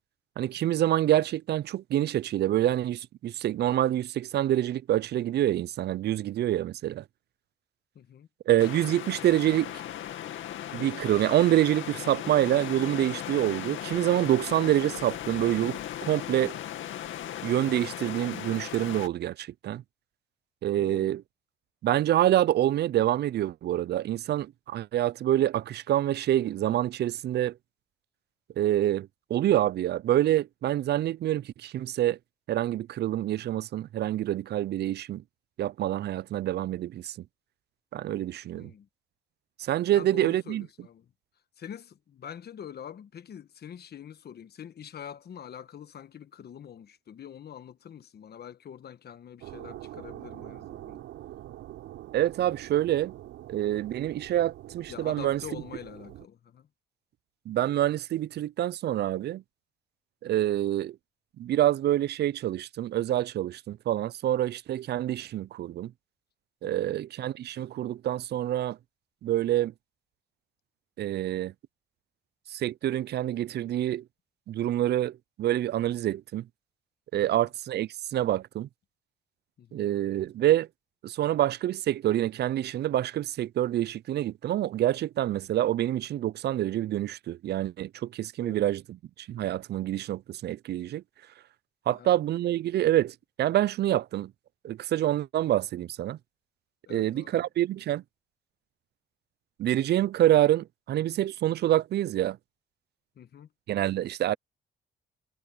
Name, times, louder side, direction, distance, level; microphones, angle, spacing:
voice 1, 0.4-7.0 8.5-9.7 10.7-16.6 17.4-19.8 20.6-21.2 21.8-27.5 28.6-32.2 32.5-35.2 35.6-37.2 37.9-38.7 39.6-40.7 52.1-53.1 53.5-55.4 57.5-59.4 60.2-61.0 61.4-65.9 66.6-68.8 69.2-69.7 71.0-71.5 72.5-74.0 74.5-76.4 77.1-78.7 79.7-80.7 81.0-91.0 91.9-94.3 94.6-96.2 96.9-98.0 99.6-102.4 103.7-104.3, right 13 dB, 55° right, 0.4 m, -26 dB
voice 2, 7.9-8.3 20.8-21.1 38.5-38.9 39.9-41.0 41.6-51.0 54.9-56.7 66.6-67.0 77.1-77.5 79.6-79.9 88.4-88.7 91.9-92.1 96.9-97.3 103.2-103.5, left 9 dB, 55° left, 1.4 m, -45 dB
sound 1, 8.6-19.1, left 11 dB, 80° left, 2.2 m, -37 dB
sound 2, 49.4-56.3, right 14 dB, 90° right, 7.0 m, -44 dB
cardioid pair, 90°, 20 cm